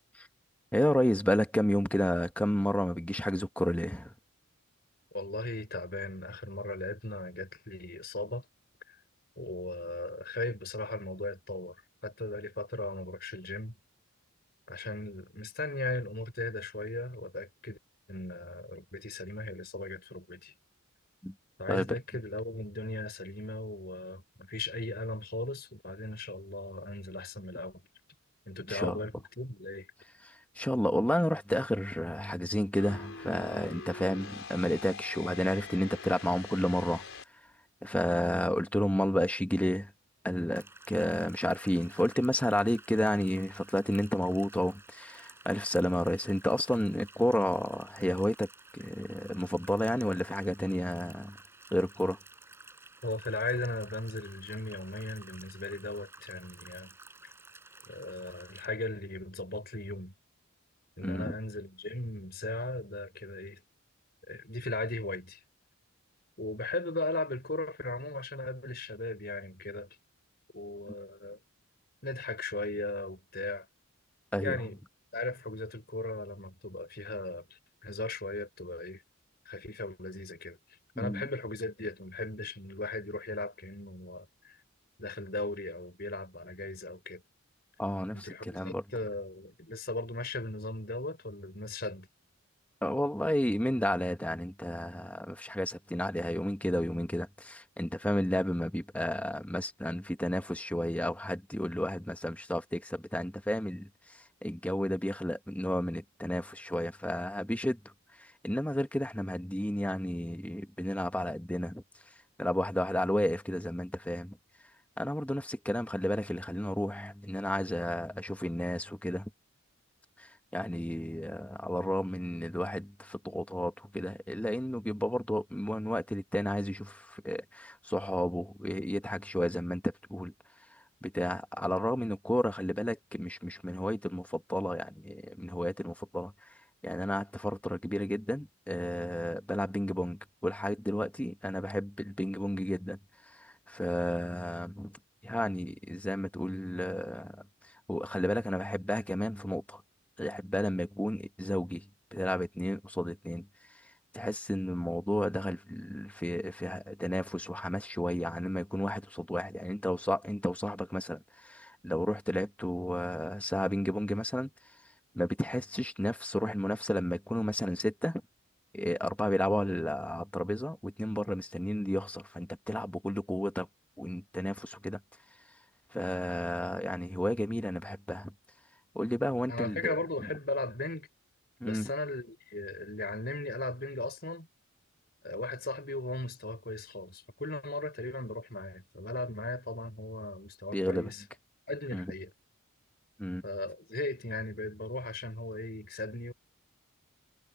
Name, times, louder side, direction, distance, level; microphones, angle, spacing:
voice 1, 0.7-4.1 21.2-21.3 21.7-21.9 28.7-29.0 30.2-37.0 37.8-39.9 40.2-48.5 48.7-51.4 51.7-52.2 61.0-61.4 74.3-74.6 81.0-81.2 87.8-88.8 92.8-107.8 108.2-111.8 112.4-114.4 115.0-119.3 120.2-130.3 130.7-136.5 136.8-143.0 143.3-144.9 145.2-147.4 147.9-149.8 150.2-151.8 152.1-153.5 154.1-164.5 165.1-168.2 168.7-173.7 174.0-175.0 175.9-178.3 178.9-179.9 181.6-181.9 190.7-191.1 191.9-192.1 193.2-193.4, equal, 5° left, 1.0 m, -32 dB
voice 2, 5.1-8.4 8.9-9.0 9.4-11.8 12.0-13.8 14.7-17.8 18.1-20.5 21.6-27.8 28.5-29.9 53.0-56.9 57.2-57.3 57.9-60.1 61.0-63.6 64.3-65.4 66.4-70.0 70.5-71.4 72.0-73.7 74.4-74.8 75.1-79.0 79.5-84.6 85.0-87.2 88.1-92.1 179.5-181.1 181.6-184.5 185.2-191.2 191.7-192.3 193.4-196.3, left 2 dB, 45° left, 6.0 m, -37 dB
sound 1, 32.7-37.2, left 4 dB, 65° left, 5.4 m, -44 dB
Waterstream small, 40.5-58.7, right 3 dB, 10° right, 7.2 m, -54 dB
head